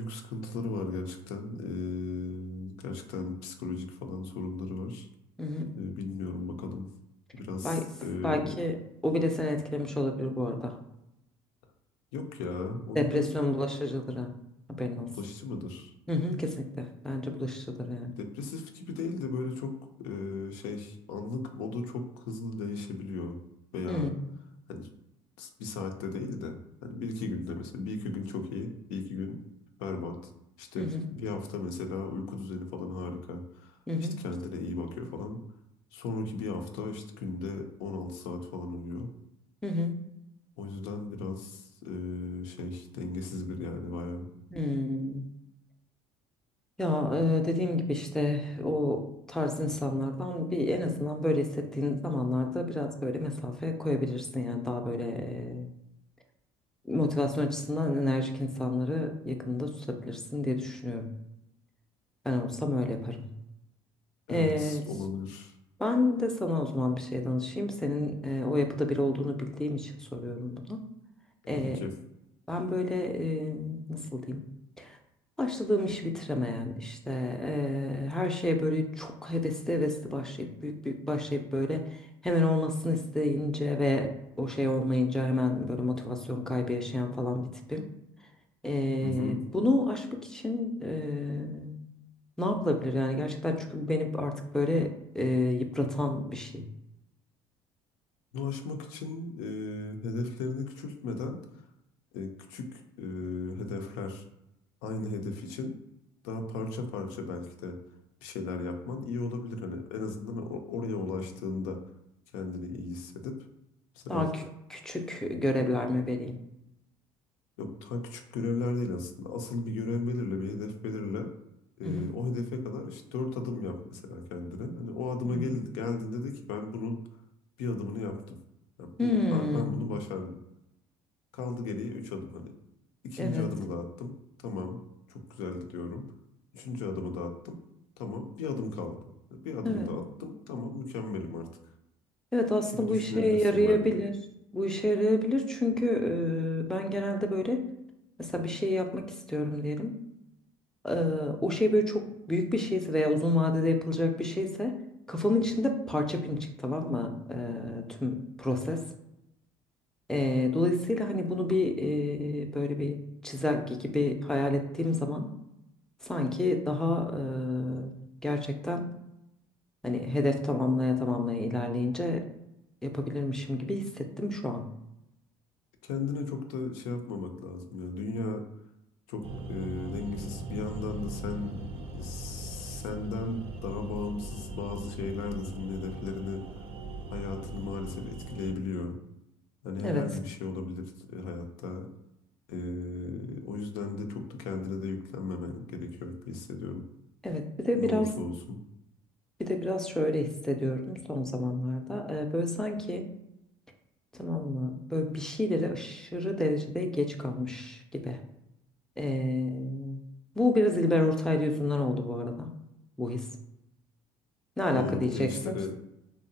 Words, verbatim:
büyük sıkıntıları var gerçekten. Ee, gerçekten psikolojik falan sorunları var. Hı hı. Ee, bilmiyorum bakalım. Bel- Biraz e, Belki o bile seni etkilemiş olabilir bu arada. yok ya. Onun Depresyon bulaşıcıdır ha. Haberin olsun. bulaşıcı mıdır? Hı hı, kesinlikle. Bence bulaşıcıdır yani. Depresif gibi değil de böyle çok e, şey anlık modu çok hızlı değişebiliyor. Hı. Veya hani bir saatte değil de hani bir iki günde mesela bir iki gün çok iyi, bir iki gün berbat. Hı İşte hı. bir hafta mesela uyku düzeni falan harika. Hı hı. İşte kendine iyi bakıyor falan. Sonraki bir hafta işte günde on altı saat falan uyuyor. Hı hı. O yüzden biraz e, şey dengesiz bir yani bayağı. Hmm. Ya e, dediğim gibi işte o tarz insanlardan bir en azından böyle hissettiğin zamanlarda biraz böyle mesafe koyabilirsin yani daha böyle e, motivasyon açısından enerjik insanları yakında tutabilirsin diye düşünüyorum. Ben olsam öyle yaparım. Evet, E, olabilir. Ben de sana o zaman bir şey danışayım. Senin e, o yapıda biri olduğunu bildiğim için soruyorum bunu. Tabii E, ki. Ben böyle e, nasıl diyeyim? Başladığım işi bitiremeyen işte eee, her şeye böyle çok hevesli hevesli başlayıp büyük büyük başlayıp böyle hemen olmasını isteyince ve o şey olmayınca hemen böyle motivasyon kaybı yaşayan falan bir tipim. Hı hı. Eee, bunu aşmak için eee, ne yapılabilir yani gerçekten çünkü beni artık böyle eee, yıpratan bir şey. Bunu aşmak için e, hedeflerini küçültmeden e, küçük e, hedefler aynı hedef için daha parça parça belki de bir şeyler yapman iyi olabilir. Hani en azından o- oraya ulaştığında kendini iyi hissedip mesela Daha kü- küçük görevler mi vereyim? yok daha küçük görevler değil aslında. Asıl bir görev belirle, bir hedef belirle. Hı hı. E, o hedefe kadar işte dört adım yap mesela kendine. Hani o Hı adıma hı. gel, geldiğinde de ki ben bunun bir adımını yaptım. Yani bu, ben, ben bunu Hmm, başardım. Kaldı geriye üç adım hani. İkinci evet. adımı da attım. Tamam. Çok güzel gidiyorum. Üçüncü adımı da attım. Tamam. Bir adım kaldı. Bir adımı Evet. da attım. Tamam. Mükemmelim artık. Evet Gibi aslında bu işe düşünebilirsin belki. yarayabilir. Bu işe yarayabilir çünkü e, ben genelde böyle mesela bir şey yapmak istiyorum diyelim. E, O şey böyle çok büyük bir şeyse veya uzun vadede yapılacak bir şeyse kafamın içinde parça pinçik tamam mı? E, tüm proses. E, dolayısıyla hani bunu bir e, böyle bir çizelge gibi hayal ettiğim zaman sanki daha e, gerçekten hani hedef tamamlaya tamamlaya ilerleyince yapabilirmişim gibi hissettim şu an. Kendine çok da şey yapmamak lazım. Yani dünya çok e, dengesiz. Bir yandan da sen senden daha bağımsız bazı şeyler de senin hedeflerini, hayatını maalesef etkileyebiliyor. Hani Evet. herhangi bir şey olabilir e, hayatta. Ee, o yüzden de çok da kendine de yüklenmemen gerekiyor gibi hissediyorum. Evet bir de Ne biraz olursa olsun. bir de biraz şöyle hissediyorum son zamanlarda. Ee, böyle sanki tamam mı? Böyle bir şeyleri aşırı derecede geç kalmış gibi. Ee, Bu biraz İlber Ortaylı yüzünden oldu bu arada. Bu his. Ne alaka O gençlere diyeceksin?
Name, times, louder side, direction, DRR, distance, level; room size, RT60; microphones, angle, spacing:
voice 1, 0.0-5.1 5.7-6.9 7.3-8.6 12.1-13.3 15.2-15.9 18.2-23.4 23.7-24.1 24.7-24.9 25.4-29.4 29.8-30.2 30.6-33.8 34.2-35.4 35.9-39.1 40.6-44.3 64.3-65.5 71.5-71.9 89.0-89.4 98.3-101.4 102.1-104.2 104.8-105.8 106.2-107.8 108.2-111.8 112.3-113.5 114.0-114.3 117.6-121.3 121.8-127.0 127.6-128.4 128.8-130.4 131.3-132.5 133.0-134.1 134.4-134.8 135.1-136.1 136.5-137.6 138.0-139.0 139.3-141.5 142.7-143.9 175.8-178.5 179.1-181.6 181.9-186.4 187.1-189.0 189.6-191.9 192.5-196.8 197.8-198.6 214.7-215.8, left 3 dB, 80° left, 5 dB, 0.4 m, -36 dB
voice 2, 5.4-5.7 7.6-7.8 8.2-10.8 12.9-14.3 14.8-15.1 16.1-18.1 23.9-24.3 30.8-31.0 33.9-34.2 39.6-40.0 44.5-45.2 46.8-49.0 49.3-55.7 56.8-61.1 62.2-63.3 64.3-64.8 65.8-70.8 71.5-71.8 72.5-74.4 74.8-75.0 75.4-87.9 88.6-91.8 92.4-96.7 114.1-116.4 121.8-122.2 125.2-125.5 129.0-129.9 133.2-133.4 139.6-140.0 142.3-144.2 144.5-147.7 148.2-150.0 150.8-154.7 155.1-158.9 160.1-163.0 163.2-165.3 166.0-167.9 168.2-168.9 169.8-172.3 172.8-174.7 189.8-190.2 197.2-198.1 199.4-203.1 204.2-208.2 209.0-210.0 210.4-212.5 213.0-213.3 214.6-215.6, left 1 dB, 5° left, 4 dB, 0.4 m, -29 dB
sound 1, 179.2-188.5, right 2 dB, 55° right, 0.4 m, -40 dB
2.7 x 2.0 x 2.6 m, 0.83 s
supercardioid pair, 75°, 12 cm